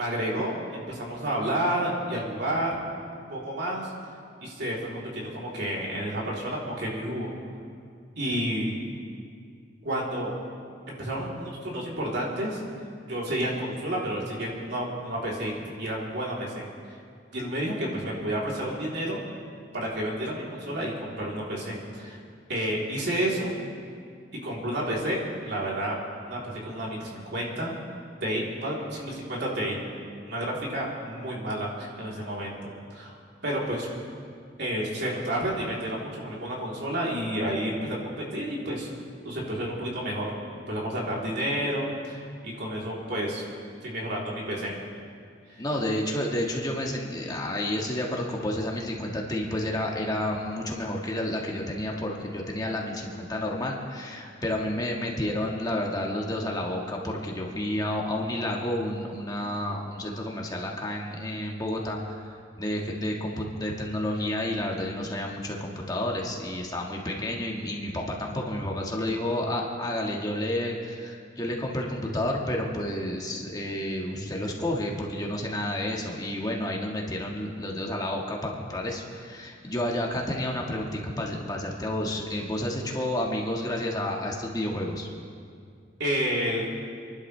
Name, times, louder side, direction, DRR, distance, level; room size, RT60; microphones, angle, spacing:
voice 1, 0.0-2.8 3.1-3.9 4.4-7.3 8.2-8.8 9.8-10.4 11.0-12.6 13.0-15.5 15.8-16.7 17.3-19.2 19.7-22.2 22.5-23.5 24.4-26.0 26.3-27.7 28.2-29.8 30.3-33.2 33.4-33.9 34.6-38.9 39.2-40.3 40.7-43.4 43.8-44.7 86.0-86.7, right 1 dB, 65° right, -4 dB, 3.4 m, -30 dB
voice 2, 45.6-62.3 62.6-85.1, left 1 dB, 20° left, -1 dB, 1.6 m, -30 dB
28.0 x 11.5 x 3.3 m, 2.3 s
head